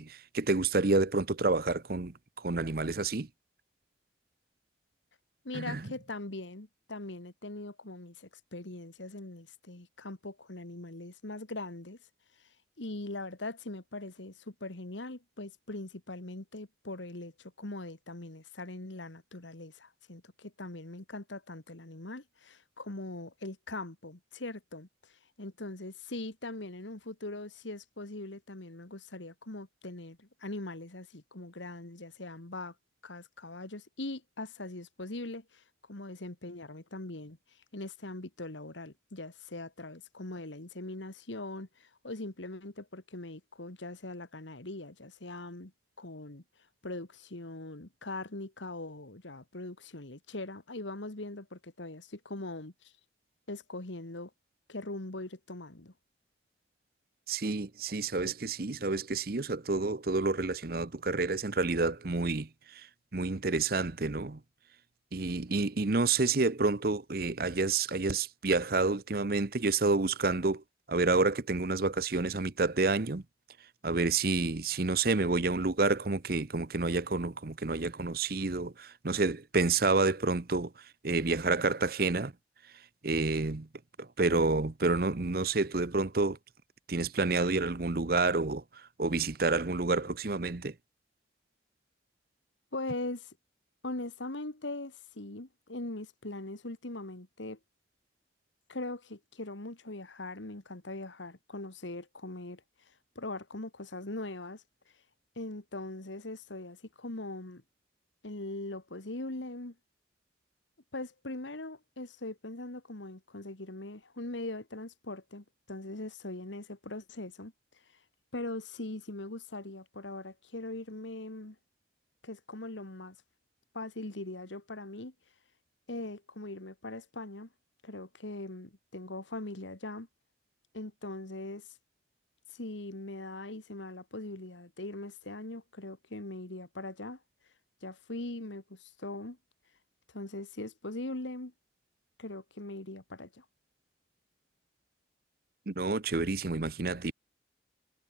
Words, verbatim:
que te gustaría de pronto trabajar con, con animales así? Mira que también, también he tenido como mis experiencias en este campo con animales más grandes y la verdad sí me parece súper genial, pues principalmente por el hecho como de también estar en la naturaleza. Siento que también me encanta tanto el animal como el campo, ¿cierto? Entonces sí, también en un futuro, si es posible, también me gustaría como tener animales así como grandes, ya sean vacas, caballos y hasta si es posible, como desempeñarme también en este ámbito laboral, ya sea a través como de la inseminación o simplemente porque me dedico ya sea a la ganadería, ya sea mm, con producción cárnica o ya producción lechera. Ahí vamos viendo porque todavía estoy como escogiendo qué rumbo ir tomando. Sí, sí, sabes que sí, sabes que sí, o sea, todo, todo lo relacionado a tu carrera es en realidad muy, muy interesante, ¿no? Y, y- y no sé si de pronto eh, hayas, hayas viajado últimamente. Yo he estado buscando, a ver, ahora que tengo unas vacaciones a mitad de año, a ver si, si no sé, me voy a un lugar como que, como que no haya, cono- como que no haya conocido. No sé, pensaba de pronto eh, viajar a Cartagena, eh, pero, pero no, no sé, tú de pronto tienes planeado ir a algún lugar o, o visitar algún lugar próximamente. Pues honestamente sí, en mis planes últimamente creo que quiero mucho viajar, me encanta viajar, conocer, comer, probar como cosas nuevas. Entonces estoy así como en lo posible. Pues primero estoy pensando como en conseguirme un medio de transporte, entonces estoy en ese proceso, pero sí, sí me gustaría, por ahora quiero irme, mm, que es como lo más fácil diría yo para mí, eh, como irme para España, creo que mm, tengo familia allá, entonces si me da y se me da la posibilidad de irme este año, creo que me iría para allá, ya fui, me gustó, entonces si es posible creo que me iría para allá. No, chéverísimo, imagínate.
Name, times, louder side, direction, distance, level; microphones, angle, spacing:
voice 1, 0.0-3.3 5.5-5.8 57.3-62.5 62.7-62.9 63.1-64.4 65.1-70.6 70.9-73.2 73.8-80.7 81.0-82.3 83.0-83.7 84.0-86.4 86.9-88.6 89.0-90.7 145.7-147.1, right 3 dB, 50° right, 0.9 m, -29 dB
voice 2, 5.4-12.0 12.8-24.9 25.4-32.7 33.0-35.6 35.9-37.4 37.7-45.7 46.0-46.4 46.8-52.9 53.5-54.3 54.7-55.9 92.7-93.3 93.8-97.6 98.7-102.6 103.2-104.6 105.4-107.6 108.2-109.7 110.9-117.5 118.3-121.6 122.2-123.2 123.7-125.1 125.9-127.5 127.8-130.1 130.7-131.6 132.5-137.2 137.8-139.4 140.1-141.5 142.2-143.4, left 2 dB, 85° left, 2.2 m, -41 dB
head